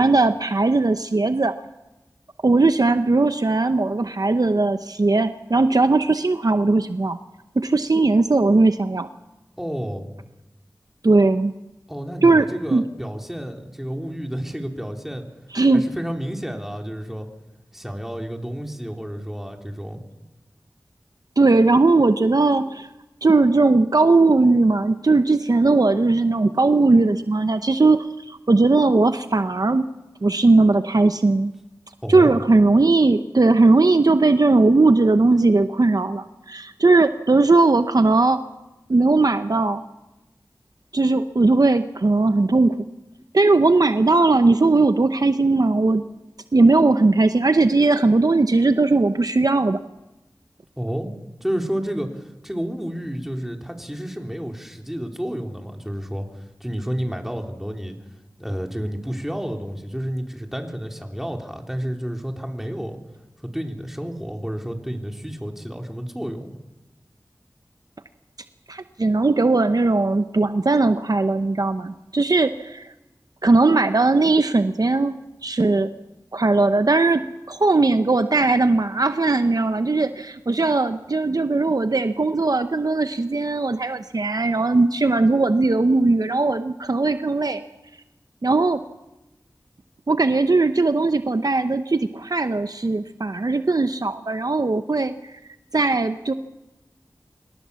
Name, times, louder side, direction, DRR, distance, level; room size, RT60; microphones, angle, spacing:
voice 1, 0.0-1.5 2.4-7.2 7.6-9.1 11.0-11.5 12.2-12.8 15.5-15.9 21.4-22.9 23.2-29.8 30.2-31.5 32.1-38.4 38.9-39.8 40.9-42.8 43.3-46.0 46.5-49.8 68.7-72.9 73.4-75.9 76.3-87.6 88.4-88.8 90.1-95.4 95.7-96.3, right 3 dB, 60° right, 9 dB, 0.8 m, -18 dB
voice 2, 9.6-10.1 11.9-15.2 15.7-17.3 17.7-20.0 32.0-32.3 50.8-51.1 51.4-58.0 58.4-63.0 63.4-66.6, equal, 5° right, 2 dB, 3.7 m, -30 dB
26.0 x 19.0 x 7.0 m, 0.99 s
wide cardioid pair, 45°, 7 cm